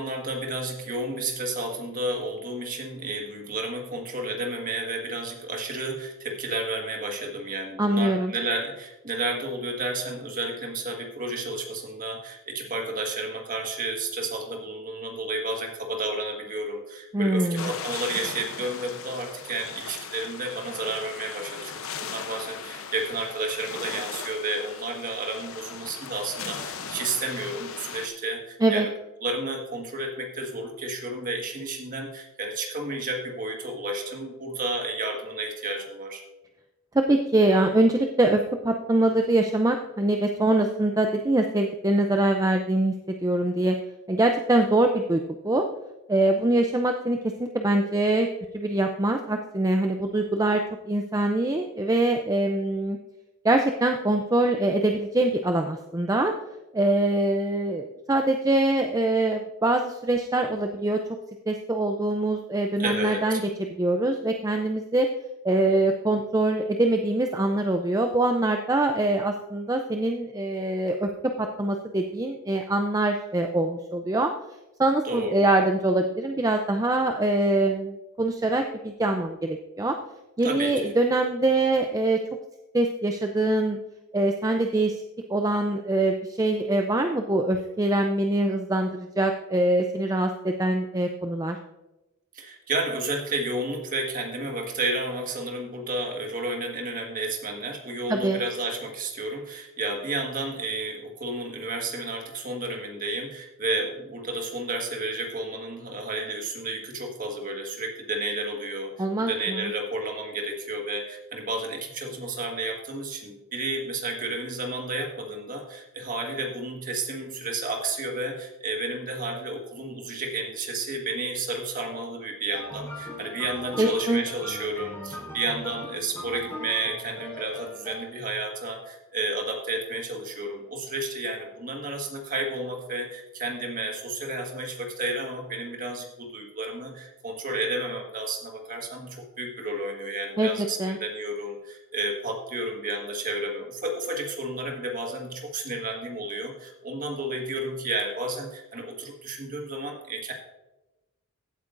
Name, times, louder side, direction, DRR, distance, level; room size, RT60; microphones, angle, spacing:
voice 1, 0.0-28.9 29.2-36.2 62.8-63.4 75.0-75.5 80.4-80.9 92.3-150.3, right 2 dB, 35° right, 2 dB, 1.5 m, -31 dB
voice 2, 7.8-8.3 17.1-17.7 28.6-28.9 36.9-43.8 44.1-45.6 46.1-48.3 48.5-53.0 53.4-56.3 56.7-61.0 61.5-63.4 63.8-65.1 65.4-71.1 71.4-74.3 74.8-79.9 80.4-82.2 82.7-83.8 84.1-85.0 85.3-91.6 98.1-98.4 109.0-109.7 123.8-124.2 140.4-140.5 140.8-141.0, right 2 dB, 15° right, 4 dB, 0.4 m, -24 dB
sound 1, 17.6-28.1, left 6 dB, 65° left, 0.8 m, -38 dB
sound 2, 122.5-128.3, left 1 dB, 10° left, 3.7 m, -39 dB
15.5 x 8.4 x 2.5 m, 0.99 s
head